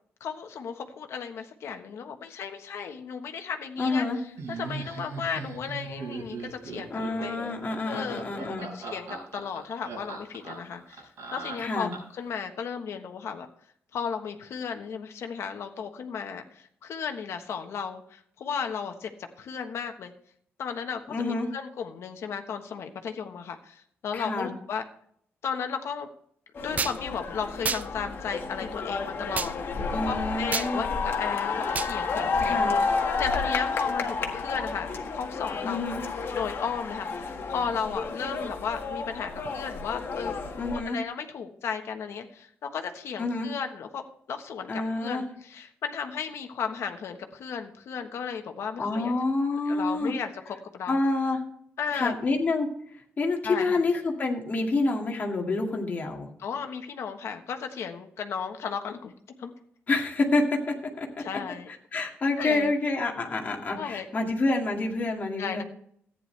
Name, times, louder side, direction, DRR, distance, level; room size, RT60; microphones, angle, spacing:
voice 1, 0.2-4.0 4.5-6.9 7.2-7.4 7.9-11.0 11.3-11.9 12.1-13.5 13.9-19.1 19.4-20.1 20.6-24.8 25.4-26.1 26.6-32.6 33.2-35.9 36.3-40.3 40.7-49.1 49.7-51.0 51.8-52.2 53.4-53.8 56.4-59.1 59.4-59.5 61.2-61.7 62.4-62.7 63.7-64.1 65.4-65.6, left 6 dB, 70° left, 5 dB, 1.3 m, -35 dB
voice 2, 3.8-4.2 6.9-8.7 11.6-11.9 21.1-21.5 24.1-24.5 29.9-30.8 32.4-32.8 35.6-36.0 40.6-41.0 43.2-43.5 44.7-45.2 48.8-50.1 50.9-51.4 51.9-52.7 53.2-56.3 59.9-61.1 61.9-65.6, left 3 dB, 35° left, 0 dB, 2.2 m, -28 dB
Laughter, 4.4-12.2, right 4 dB, 80° right, 5.3 m, -38 dB
sound 1, 26.5-40.8, left 4 dB, 55° left, 1.7 m, -31 dB
sound 2, 26.8-27.0 27.6-27.8 29.3-29.5 30.5-30.7 31.7-31.9, right 5 dB, 35° right, 0.5 m, -28 dB
14.5 x 9.7 x 3.3 m, 0.66 s
wide cardioid pair, 150°, 5 cm